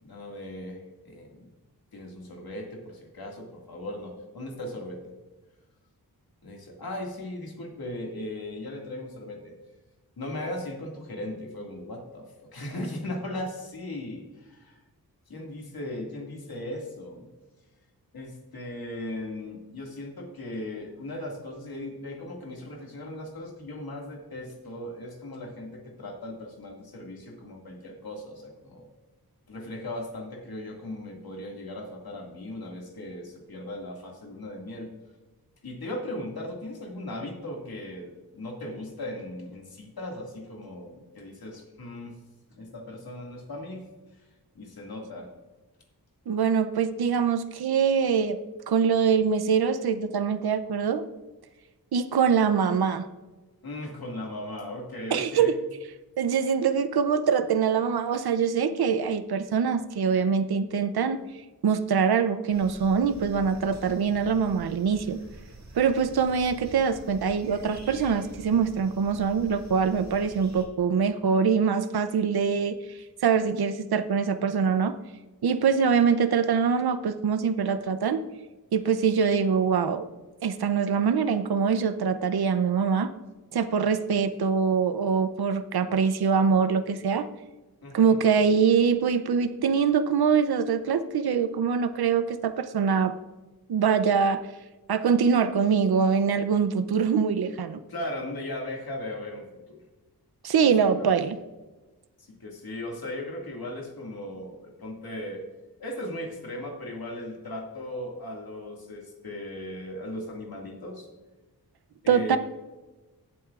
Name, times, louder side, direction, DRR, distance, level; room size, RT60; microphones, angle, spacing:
voice 1, 0.0-1.4 1.9-5.1 6.4-9.5 10.2-14.8 15.3-17.3 18.1-28.9 29.5-34.9 35.6-42.2 42.5-44.3 44.5-45.3 53.6-55.5 87.8-88.2 97.9-99.8 100.6-101.1 102.2-105.4 105.8-111.1 112.0-112.4, left 1 dB, 70° left, 0 dB, 2.1 m, -38 dB
voice 2, 46.3-48.4 48.7-51.0 51.9-53.1 55.1-55.5 56.2-61.2 61.6-65.2 65.7-72.8 73.2-75.0 75.4-78.2 78.7-80.1 80.4-83.1 83.5-87.3 87.9-93.1 93.7-94.4 94.9-97.8 100.4-101.4 112.1-112.4, right 6 dB, 75° right, 12 dB, 0.7 m, -24 dB
sound 1, 62.5-70.7, right 2 dB, 45° right, 2.0 m, -46 dB
16.0 x 7.8 x 2.5 m, 1.2 s
wide cardioid pair, 85°, 38 cm